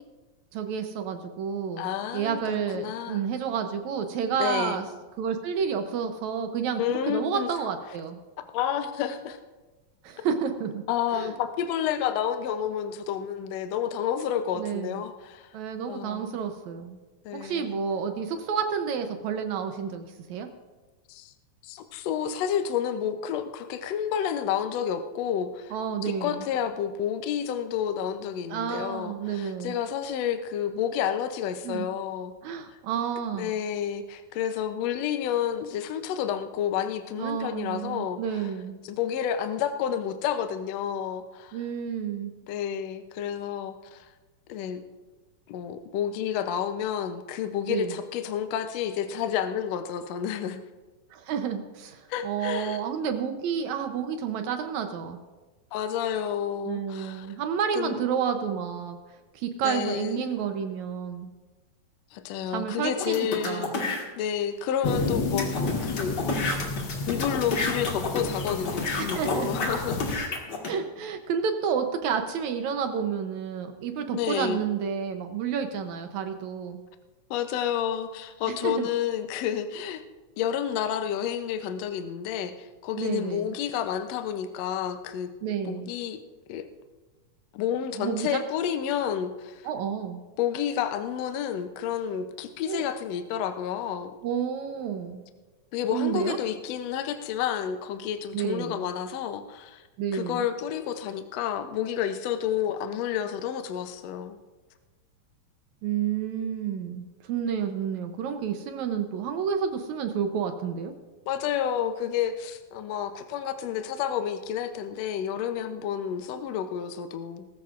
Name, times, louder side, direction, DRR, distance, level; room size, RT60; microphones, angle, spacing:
voice 1, 0.5-4.9 5.2-8.2 10.0-10.8 11.1-11.3 14.6-15.0 15.5-17.0 17.3-20.5 25.7-26.5 28.5-29.8 31.6-31.9 32.4-33.5 37.2-38.8 41.5-42.3 47.7-47.9 51.1-55.2 56.7-59.0 59.3-61.3 62.5-64.0 69.0-69.7 70.6-76.8 78.6-78.9 83.0-83.6 85.4-85.9 88.0-88.4 89.6-90.2 92.7-92.8 94.2-95.2 95.9-96.4 98.3-98.9 100.0-100.5 105.8-110.9, right 7 dB, 70° right, 6 dB, 1.9 m, -30 dB
voice 2, 1.8-3.2 4.4-4.8 6.8-7.5 8.5-9.4 10.9-15.5 15.9-16.3 17.2-17.8 21.1-21.3 21.6-25.7 26.0-32.3 32.7-32.8 33.3-38.5 38.8-41.6 42.5-44.1 44.5-44.8 45.5-50.6 52.1-52.8 55.7-57.3 57.7-58.0 59.6-60.3 62.1-65.5 65.8-66.2 67.1-70.0 74.1-74.6 77.3-80.0 80.4-85.3 85.6-86.2 86.5-86.6 87.5-89.6 90.4-94.1 95.7-99.8 100.1-104.4 111.3-117.5, left 9 dB, 75° left, 8 dB, 1.5 m, -30 dB
sound 1, 63.0-64.0 64.6-64.7 64.9-65.0 65.4-70.7, left 3 dB, 40° left, 1.8 m, -30 dB
sound 2, 64.8-70.2, left 3 dB, 55° left, 1.4 m, -31 dB
19.5 x 15.0 x 2.5 m, 1.2 s
omnidirectional pair, 3.8 m